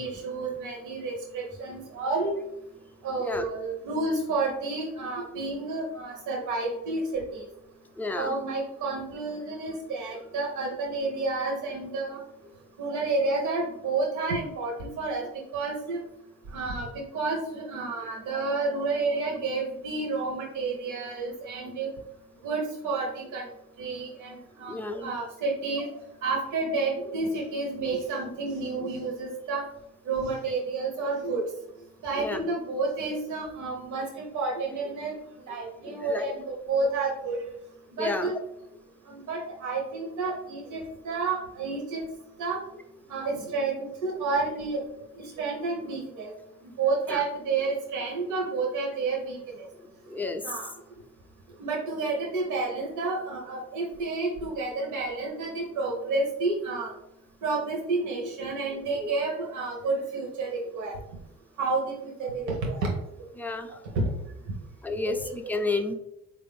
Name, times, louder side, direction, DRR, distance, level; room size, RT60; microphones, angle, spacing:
voice 1, 0.0-2.3 3.0-7.4 8.1-12.2 12.8-15.3 15.5-16.0 16.5-16.9 17.1-21.9 22.4-23.4 23.8-25.9 26.2-29.6 30.1-31.4 32.0-35.1 35.5-37.4 38.0-38.3 39.1-42.0 42.4-42.6 43.1-44.8 45.4-46.3 46.8-49.4 50.4-50.7 51.6-56.9 57.4-60.9 61.6-63.0 63.9-64.1 65.0-65.6, right 3 dB, 75° right, -1 dB, 0.8 m, -30 dB
voice 2, 8.0-8.3 24.7-25.1 32.2-32.5 35.9-36.3 38.0-38.3 47.1-47.2 50.1-50.4 59.0-59.1 63.4-63.7 64.8-65.9, left 3 dB, 5° left, 5 dB, 0.3 m, -31 dB
3.8 x 2.5 x 3.5 m, 0.86 s
cardioid pair, 90°, 30 cm